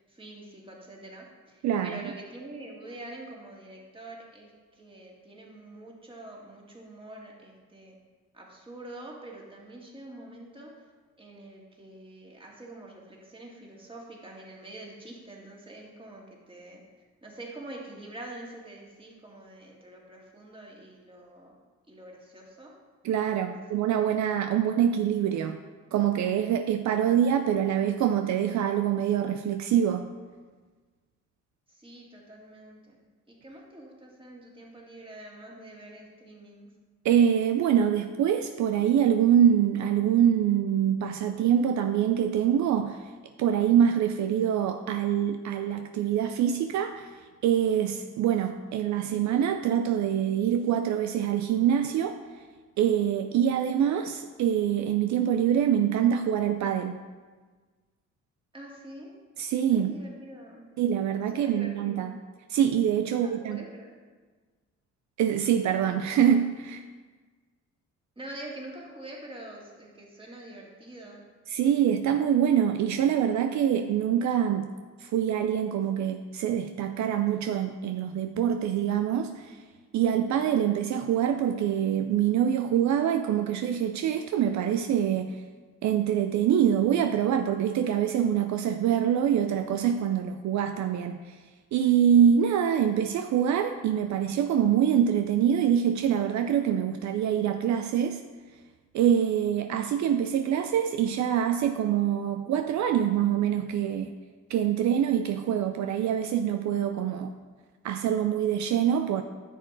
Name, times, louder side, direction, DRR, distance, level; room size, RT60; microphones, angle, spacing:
voice 1, 0.0-8.0 8.3-10.9 11.2-16.8 17.2-21.5 21.9-22.7 23.5-23.6 23.9-24.0 31.7-33.0 33.3-36.7 58.5-59.2 59.7-60.7 61.3-62.1 63.1-64.0 68.2-71.2, right 1 dB, 15° right, -2 dB, 2.1 m, -45 dB
voice 2, 1.6-2.0 23.0-25.6 25.9-30.1 37.0-43.1 43.4-47.2 47.4-52.2 52.8-57.0 59.4-59.9 60.8-62.1 62.5-63.6 65.2-66.8 71.5-74.7 75.0-79.6 79.9-85.4 85.8-91.4 91.7-98.2 98.9-104.1 104.5-107.3 107.8-109.2, right 9 dB, 70° right, 7 dB, 0.5 m, -25 dB
9.9 x 6.6 x 4.0 m, 1.4 s
cardioid pair, 90°, 30 cm